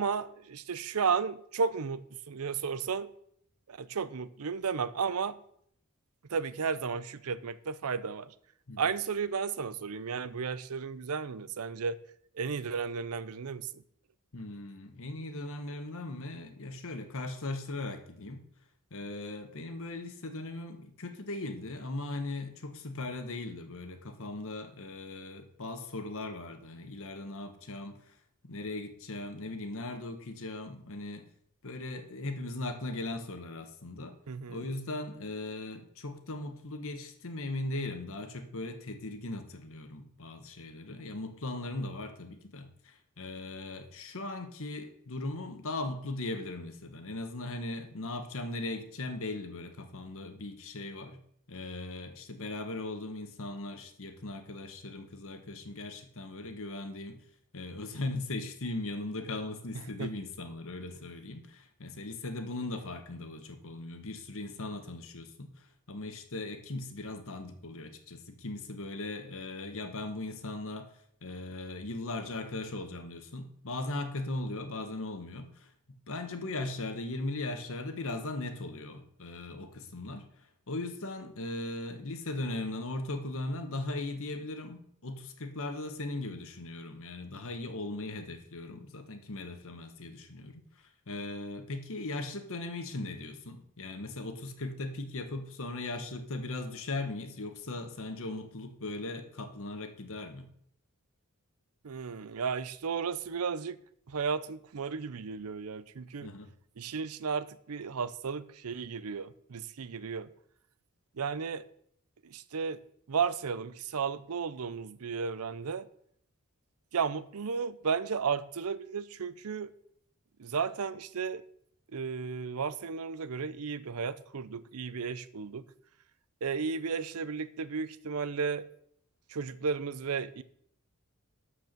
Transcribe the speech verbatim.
Ama işte şu an çok mu mutlusun diye sorsan ben çok mutluyum demem ama tabii ki her zaman şükretmekte fayda var. Hı. Aynı soruyu ben sana sorayım. Yani bu yaşların güzel mi? Sence en iyi dönemlerinden birinde misin? Hmm, en iyi dönemlerimden mi? Ya şöyle karşılaştırarak gideyim. Ee, benim böyle lise dönemim kötü değildi ama hani çok süper de değildi. Böyle kafamda e, bazı sorular vardı. Hani ileride ne yapacağım, nereye gideceğim, ne bileyim nerede okuyacağım. Hani böyle hepimizin aklına gelen sorular aslında. Hı O hı. yüzden e, çok da mutlu geçti mi emin değilim. Daha çok böyle tedirgin hatırlıyorum bazı şeyleri. Ya mutlu anlarım da var tabii ki de. Ee, şu anki durumum daha mutlu diyebilirim liseden. En azından hani ne yapacağım, nereye gideceğim belli böyle kafamda bir iki şey var. Ee, işte beraber olduğum insanlar, işte yakın arkadaşlarım, kız arkadaşım gerçekten böyle güvendiğim, e, özenle seçtiğim, yanımda kalmasını istediğim insanlar öyle söyleyeyim. Mesela lisede bunun da farkındalığı çok olmuyor. Bir sürü insanla tanışıyorsun. Ama işte e, kimisi biraz dandik oluyor açıkçası. Kimisi böyle e, ya ben bu insanla ee, yıllarca arkadaş olacağım diyorsun. Bazen hakikaten oluyor, bazen olmuyor. Bence bu yaşlarda, yirmili yaşlarda biraz da net oluyor e, o kısımlar. O yüzden e, lise dönemimden, ortaokul dönemimden daha iyi diyebilirim. otuz kırklarda da senin gibi düşünüyorum. Yani daha iyi olmayı hedefliyorum. Zaten kim hedeflemez diye düşünüyorum. E, peki yaşlılık dönemi için ne diyorsun? Yani mesela otuz kırkta pik yapıp sonra yaşlılıkta biraz düşer miyiz? Yoksa sence o mutluluk böyle katlanarak gider mi? Hmm, ya işte orası birazcık hayatın kumarı gibi geliyor ya. Hı Çünkü hı. işin içine artık bir hastalık şeyi giriyor, riski giriyor. Yani işte varsayalım ki sağlıklı olduğumuz bir evrende ya mutluluğu bence arttırabilir çünkü zaten işte e, varsayımlarımıza göre iyi bir hayat kurduk, iyi bir eş bulduk. E, iyi bir eşle birlikte büyük ihtimalle çocuklarımız ve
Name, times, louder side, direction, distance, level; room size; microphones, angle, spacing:
voice 1, 0.0-3.1 3.7-5.4 6.3-8.3 8.8-12.0 12.3-13.7 34.3-34.6 60.0-60.1 101.8-103.8 104.1-106.3 106.8-110.3 111.2-111.7 112.2-112.8 113.1-115.9 116.9-119.7 120.4-121.4 121.9-125.6 126.4-128.7 129.3-130.4, right 5 dB, 70° right, 0.6 m, -33 dB
voice 2, 14.3-18.4 18.9-28.1 28.4-31.3 31.6-34.2 34.5-51.2 51.5-57.2 57.5-70.9 71.2-90.6 91.1-100.5 106.2-106.5, left 2 dB, 65° left, 1.3 m, -38 dB
12.0 x 4.8 x 6.7 m
head